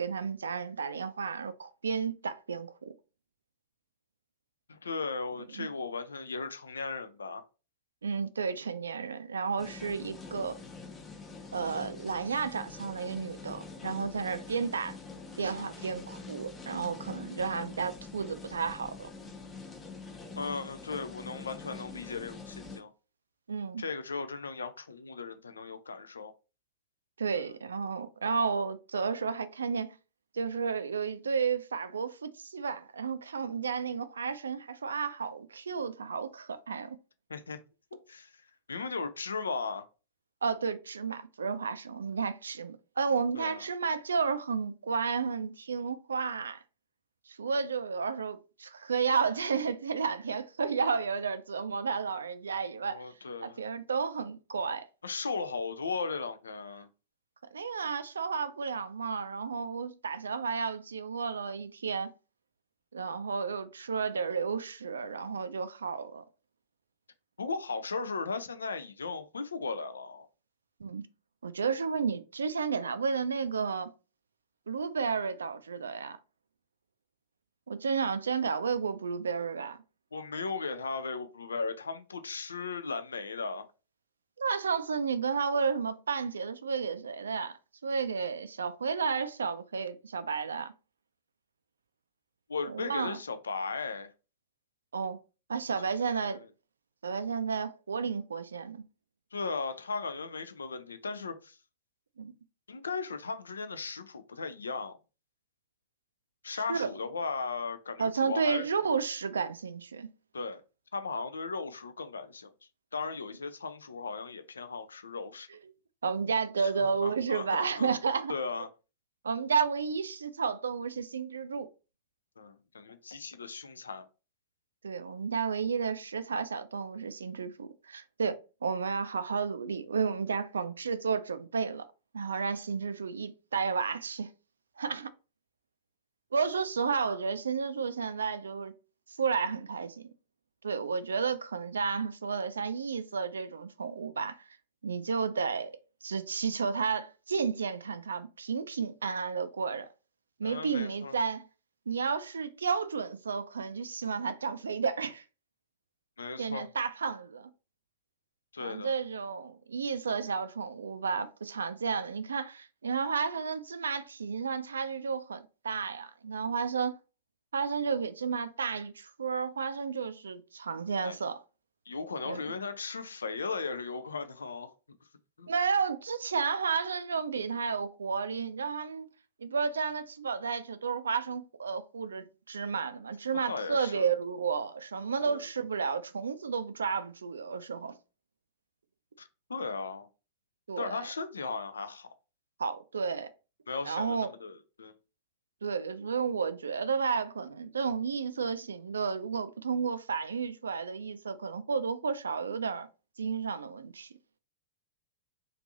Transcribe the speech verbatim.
跟他们家人打电话，然后边打边哭。对，我这个我完全也是成年人吧。嗯，对，成年人，然后是一个呃南亚长相的一个女的，然后在那儿边打电话边哭，然后可能就他们家兔子不太好了。嗯，对，我能完全能理解这种心情。嗯，这个只有真正养宠物的人才能有感受。对，然后然后走的时候还看见，就是有一对法国夫妻吧，然后看我们家那个花生，还说啊好 cute， 好可爱哦。明明就是芝麻。哦，对，芝麻不是花生，我们家芝麻，哎，我们家芝麻就是很乖，很听话，除了就有的时候喝药，这这两天喝药有点折磨他老人家以外，哦、对，他平时都很乖。瘦了好多这两天。肯定啊，消化不良嘛，然后打消化药剂，饿了一天，然后又吃了点流食，然后就好了。不过好事是他现在已经恢复过来了。嗯，我觉得是不是你之前给他喂的那个 blueberry 导致的呀？我真想之前给他喂过 blueberry 吧？我没有给他喂过 blueberry， 他们不吃蓝莓的。那上次你跟他喂了什么半截的？是喂给谁的呀？是喂给小灰的还是小黑、小白的？我喂给的小白。哦，啊，小白现在，小白现在活灵活现的。对啊，他感觉没什么问题，但是，应该是他们之间的食谱不太一样。沙鼠的话，感觉好像对肉食感兴趣。对，他们好像对肉食更感兴趣。当然，有一些仓鼠好像也偏好吃肉食。我们家格格巫是吧？对啊。我们家唯一食草动物是新之助。嗯，感觉极其的凶残。对，我们家唯一的食草小动物是新之助。对，我们要好好努力，为我们家广志做准备了，然后让新之助一带娃去。哈哈。不过说实话，我觉得新之助现在就是出来很开心。对，我觉得可能像他们说的，像异色这种宠物吧，你就得只祈求它健健康康、平平安安的过着，没病没灾。你要是标准色，可能就希望它长肥点儿，变成大胖子。对的。这种异色小宠物吧，不常见的。你看，你看花生跟芝麻体型上差距就很大呀。你看花生。花生就比芝麻大一圈，花生就是常见色。有可能是因为它吃肥了，也是有可能。没有，之前花生就比它有活力。你知道他们，你不知道这样跟吃饱在一起都是花生呃护着芝麻的吗？芝麻特别弱，什么都吃不了，虫子都抓不住，有的时候。对啊。对，但是它身体好像还好。好，对。没有想的那么的对。对，所以我觉得吧，可能这种异色型的，如果不通过繁育出来的异色，可能或多或少有点基因上的问题。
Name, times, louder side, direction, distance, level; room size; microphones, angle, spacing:
voice 1, 0.0-2.9 5.5-5.7 8.0-10.6 11.5-15.0 15.4-19.3 23.5-23.8 27.2-30.0 30.3-37.0 40.4-46.6 47.3-53.0 53.4-54.9 57.5-62.1 62.9-66.2 70.8-71.1 71.4-73.9 74.7-76.2 77.7-79.8 84.4-90.7 92.6-93.2 94.9-95.2 95.5-96.4 97.0-98.8 102.2-102.3 106.7-106.9 108.0-110.1 116.0-118.3 119.2-121.7 124.8-131.8 132.1-134.3 134.8-135.1 136.3-138.7 139.2-140.1 140.6-144.4 144.8-149.9 150.4-151.5 151.9-155.2 156.4-157.5 158.6-167.0 167.5-171.4 172.3-172.4 175.5-179.1 179.4-188.0 190.7-191.1 192.6-193.3 193.8-194.3 195.6-202.9 203.2-204.1, right 5 dB, 70° right, 0.3 m, -32 dB
voice 2, 4.7-7.4 20.4-22.9 23.8-26.3 27.3-27.6 37.3-37.6 38.1-38.3 38.7-39.9 43.4-43.7 52.8-53.6 55.0-56.9 67.4-70.3 80.1-83.7 92.5-94.1 96.0-96.4 99.3-101.6 102.7-105.0 106.4-108.7 110.3-110.6 110.9-112.5 112.9-115.5 116.6-116.7 117.0-117.9 118.3-118.7 122.4-124.1 150.4-151.2 156.2-156.7 158.5-158.9 171.0-171.2 171.9-174.7 175.4-175.5 183.5-184.2 185.2-185.4 189.2-190.1 190.8-192.1 193.7-195.0, left 4 dB, 75° left, 0.4 m, -37 dB
sound 1, 9.6-22.8, left 4 dB, 15° left, 0.5 m, -45 dB
3.2 x 2.5 x 2.6 m
figure-of-eight pair, 100°, 0 cm